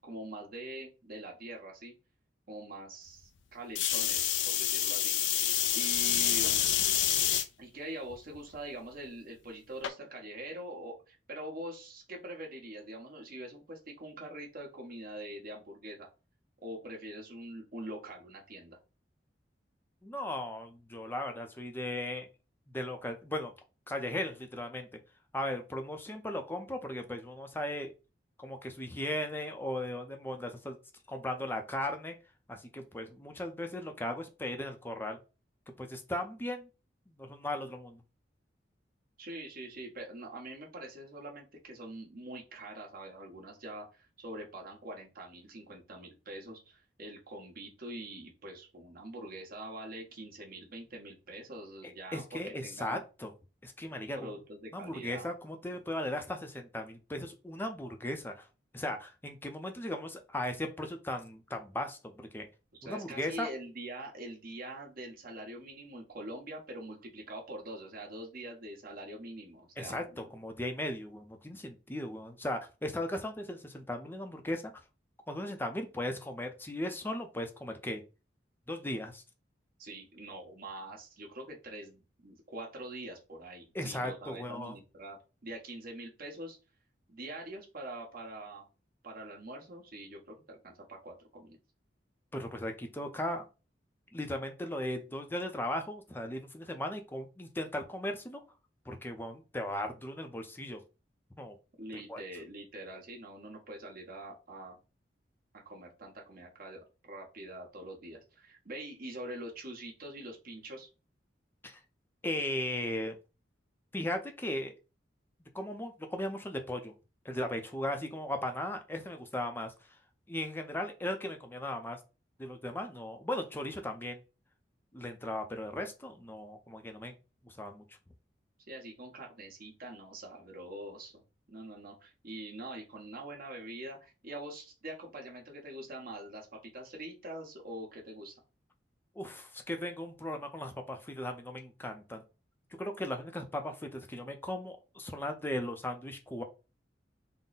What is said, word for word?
como más de, de la tierra, ¿sí? Como más calentones, por decirlo así. Y, ¿y qué hay? ¿A vos te gusta, digamos, el, el pollito broster callejero? O, pero vos, ¿qué preferirías? Digamos, si ves un puestico, un carrito de comida de, de hamburguesa, ¿o prefieres un, un local, una tienda? No, yo la verdad soy de, de local, bueno, callejeros literalmente. A ver, pero no siempre lo compro porque pues uno sabe como que su higiene o de dónde en verdad estás comprando la carne. Así que pues muchas veces lo que hago es pedir en el corral, que pues están bien, no son nada del otro mundo. Sí, sí, sí, pero no, a mí me parece solamente que son muy caras, ¿sabes? Algunas ya sobrepasan cuarenta mil, cincuenta mil pesos el combito y, y, pues una hamburguesa vale quince mil, veinte mil pesos E- Es ya que, porque tengan exacto, es que, marica, un- productos de una calidad. hamburguesa, ¿cómo te puede valer hasta sesenta mil pesos una hamburguesa? O sea, ¿en qué momento llegamos a ese precio tan, tan vasto? Porque O una sea, es casi hamburguesa, el día, el día del salario mínimo en Colombia, pero multiplicado por dos, o sea, dos días de salario mínimo, o sea, exacto, como día y medio, weón, no tiene sentido, weón. O sea, estás gastando sesenta mil en una hamburguesa, con sesenta mil puedes comer, si vives solo, puedes comer, ¿qué? Dos días. sí, no más, yo creo que tres, cuatro días por ahí, sí, lo Exacto, sabes weón. administrar. De a quince mil pesos diarios para, para, para el almuerzo, sí, yo creo que te alcanza para cuatro comidas. Pero pues aquí toca literalmente lo de dos días de trabajo, salir un fin de semana y co- intentar comérselo, porque weón, te va a dar duro en el bolsillo. No, te cuento. Lite- literal, sí, no, uno no puede salir a, a, a comer tanta comida acá rápida todos los días. Ve, y y sobre los chuzitos y los pinchos, Eh, Fíjate que yo, como mu- yo comía mucho el de pollo, el de la pechuga así como apanada, ese me gustaba más. Y en general era el que me comía nada más. De los demás, no. Bueno, chorizo también le entraba, pero el resto, no, como que no me gustaba mucho. sí, así con carnecita, no, sabroso. No, no, no. Y no, y con una buena bebida. ¿Y a vos de acompañamiento qué te gusta más? ¿Las papitas fritas o qué te gusta? Uf, es que tengo un problema con las papas fritas, a mí no me encantan. Yo creo que las únicas papas fritas que yo me como son las de los sándwiches Cuba.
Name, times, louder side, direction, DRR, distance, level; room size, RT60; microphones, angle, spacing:
voice 1, 0.0-1.9 2.5-5.1 5.7-6.7 7.6-16.1 16.6-18.8 39.2-53.0 54.1-55.3 55.7-55.8 62.8-70.2 79.8-86.6 87.1-88.7 89.0-91.6 101.8-104.8 105.5-110.9 128.7-138.4, right 1 dB, 55° right, 0 dB, 1.1 m, -44 dB
sound 1, 3.8-7.5 8.1-8.6 9.8-9.9, left 10 dB, 80° left, 0.4 m, -28 dB
voice 2, 20.0-22.3 22.7-23.5 23.9-24.9 25.3-27.9 28.4-30.8 31.1-32.1 32.5-35.2 35.8-36.7 37.2-38.0 52.1-53.3 53.6-54.3 54.7-58.5 58.7-62.5 62.8-63.5 69.8-74.7 75.3-78.0 78.7-79.2 83.7-84.8 92.3-93.5 94.1-98.4 98.9-100.8 101.4-101.6 102.1-102.2 111.6-111.8 112.2-113.2 113.9-114.7 115.5-116.9 117.2-119.7 120.3-122.0 122.4-124.2 124.9-127.1 127.4-127.8 139.2-142.2 142.8-146.4, left 1 dB, 10° left, 4 dB, 0.5 m, -37 dB
3.7 x 2.1 x 4.0 m, 0.31 s
head